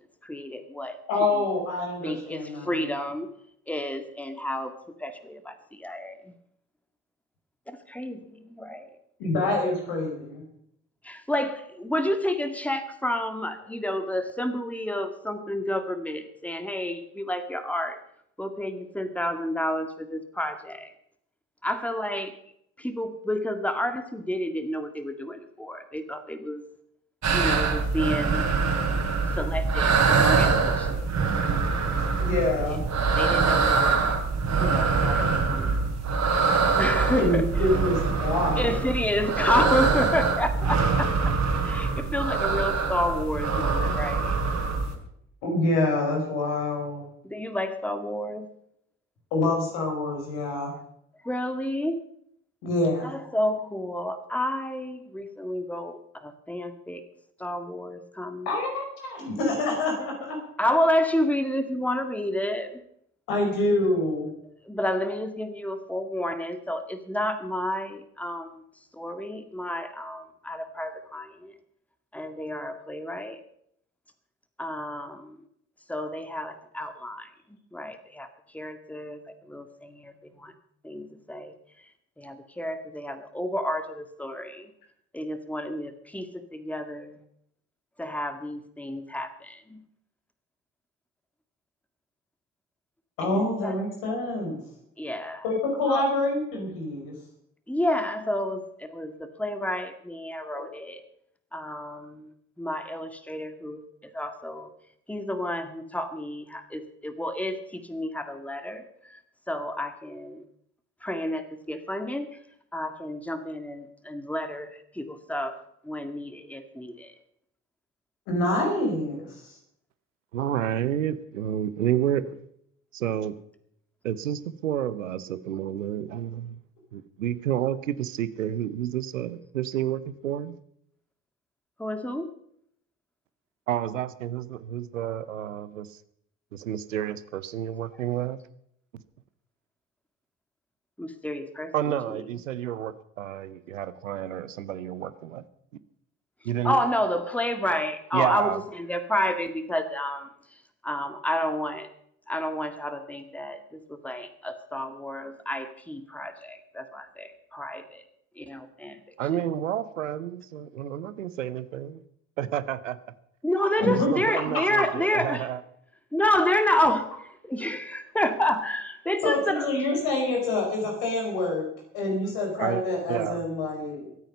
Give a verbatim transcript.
It's created what Oh, people I think is understand now. freedom is and how it was perpetuated by C I A. That's crazy, right? That is crazy. Like, would you take a check from, you know, the assembly of something government saying, hey, we like your art, we'll pay you ten thousand dollars for this project? I feel like people, because the artists who did it didn't know what they were doing it for. They thought they was, you know, just being selected. Yeah. They didn't know. Insidious power. It feels like a real Star Wars moment, right? Yeah, that's wild. Do you like Star Wars? I love Star Wars, yeah. Really? Yeah. That's so cool. I recently wrote a fanfic Star Wars comic. I will let you read it if you want to read it. I do. But uh, let me just give you a forewarning. So it's not my um, story. My um, I had a private client, and they are a playwright. Um, so they have like an outline, right? They have the characters, like a little saying if they want things to say. They have the characters. They have the overarch of the story. They just wanted me to piece it together to have these things happen. Oh, that makes sense. Yeah. It's a collaboration piece. Yeah, so it was, it was the playwright, me, I wrote it. Um, my illustrator, who is also, he's the one who taught me, how, is, it, well, is teaching me how to letter. So I can, praying that this gets funded, I can jump in and, and letter people's stuff when needed, if needed. Nice. All right. Um, anywhere. So it's just the four of us at the moment. Um, we can all keep a secret. Who, who's this uh, person you're working for? Who is who? Oh, I was asking who's the who's the uh, this this mysterious person you're working with? Mysterious person. Oh no, you said you were work. Uh, you had a client or somebody you're working with. You didn't. Oh no, the playwright. Oh, yeah. I was just saying they're private because um um I don't want I don't want y'all to think that this was like a Star Wars I P project. That's why I say private. You know, fanfiction. I mean, we're all friends. I'm not gonna say anything. No, they're just they're they're they're no, they're not. Oh. They're just so, so you're saying it's a it's a fan work, and you said private I, yeah. as in like.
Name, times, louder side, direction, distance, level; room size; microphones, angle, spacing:
voice 1, 0.2-1.0 1.3-1.5 2.0-3.4 3.7-6.3 7.7-8.9 11.0-18.0 18.4-20.9 21.6-22.4 22.8-26.6 27.3-28.5 29.3-31.1 32.6-32.8 33.2-34.1 34.6-35.7 36.8-37.5 38.6-41.3 41.6-44.3 47.2-48.5 50.7-50.8 51.2-52.0 53.0-57.0 57.4-58.5 60.6-62.8 64.6-68.6 68.9-71.5 72.1-73.4 74.6-75.4 75.9-78.3 78.5-80.5 80.8-81.6 82.2-84.7 85.1-87.2 88.0-89.8 93.2-93.7 95.0-95.4 95.8-96.1 97.7-101.0 101.5-104.7 105.1-109.2 109.5-110.4 111.0-112.3 112.7-117.1 131.8-132.3 141.0-141.7 146.6-151.9 152.3-158.0 158.4-159.0 163.4-165.5 166.1-169.8, left 1 dB, 5° left, 2.0 m, -30 dB
voice 2, 1.1-3.0 9.2-10.4 32.2-32.8 37.2-38.7 45.4-47.0 49.3-50.7 52.6-53.1 58.4-60.4 63.3-64.3 93.2-94.6 95.4-97.1 118.3-119.4 163.8-164.1 169.2-171.6 171.9-174.1, left 2 dB, 70° left, 5.0 m, -26 dB
sound 1, 27.2-44.9, right 4 dB, 45° right, 3.5 m, -24 dB
voice 3, 120.3-122.4 122.9-123.3 124.0-126.6 126.9-130.6 133.7-136.0 136.5-138.4 141.7-145.4 146.4-146.8 148.1-148.6 159.2-162.0 162.4-163.0 163.8-165.6 172.6-172.8 173.1-173.4, right 11 dB, 90° right, 0.7 m, -30 dB
23.0 x 9.1 x 5.4 m
figure-of-eight pair, 45°, 37 cm